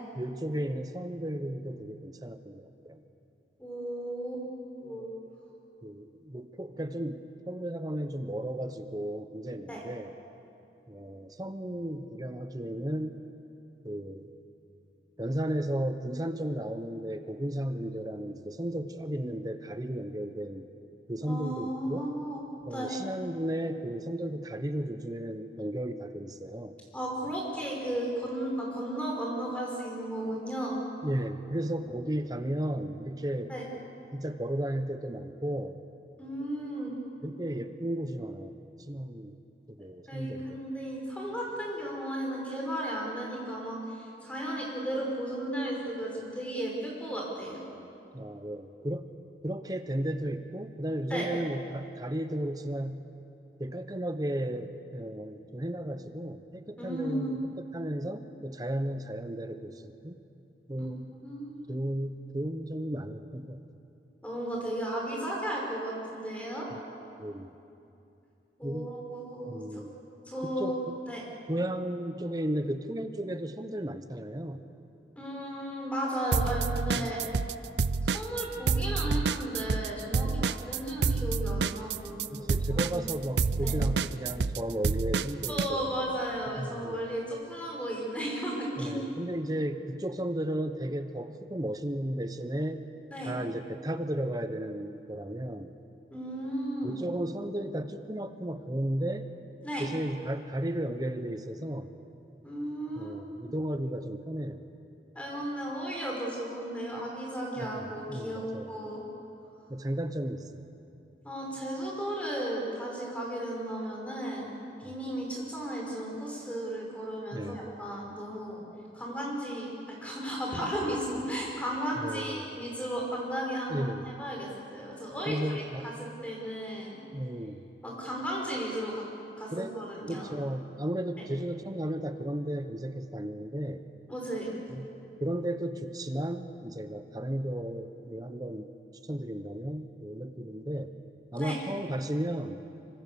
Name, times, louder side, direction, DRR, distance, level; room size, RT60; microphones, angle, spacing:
voice 1, 0.1-3.0 5.8-10.2 10.9-13.3 13.8-14.3 15.2-20.7 21.1-22.0 22.7-26.8 31.0-33.6 34.1-35.8 37.2-39.4 39.7-40.6 48.1-49.1 49.4-53.0 53.6-60.2 60.7-61.1 61.7-63.6 67.2-67.5 68.6-69.0 69.5-70.0 70.4-71.0 71.5-74.7 76.9-77.3 80.2-80.6 82.3-85.9 86.6-87.0 88.8-92.9 93.2-95.7 96.8-99.3 99.8-101.9 103.0-104.6 107.6-108.7 109.7-110.7 114.8-114.9 117.3-117.7 122.0-122.5 123.7-124.1 125.3-125.9 127.1-127.6 129.5-129.7 130.1-133.9 134.7-134.9 135.2-138.7 139.0-141.0 141.3-142.6, right 1 dB, 20° right, 9 dB, 0.8 m, -34 dB
voice 2, 3.6-4.4 4.8-5.1 9.7-9.8 21.3-22.4 22.7-23.0 26.9-30.8 33.5-33.6 36.2-37.0 40.1-47.6 51.1-51.3 56.8-57.3 60.8-60.9 61.2-61.7 64.2-66.7 68.6-69.8 70.3-70.8 71.1-71.2 75.2-77.2 78.0-83.0 83.6-83.7 85.5-89.0 93.1-93.3 96.1-97.0 99.6-99.8 102.4-103.2 105.2-109.0 111.2-114.5 114.8-118.6 118.9-127.0 127.8-129.0 129.4-130.3 134.1-134.5 141.3-141.6, right 1 dB, 10° left, -2 dB, 5.3 m, -35 dB
sound 1, 76.3-77.5 77.8-85.7, right 4 dB, 80° right, 0.6 m, -28 dB
26.0 x 25.0 x 7.0 m, 2.7 s
head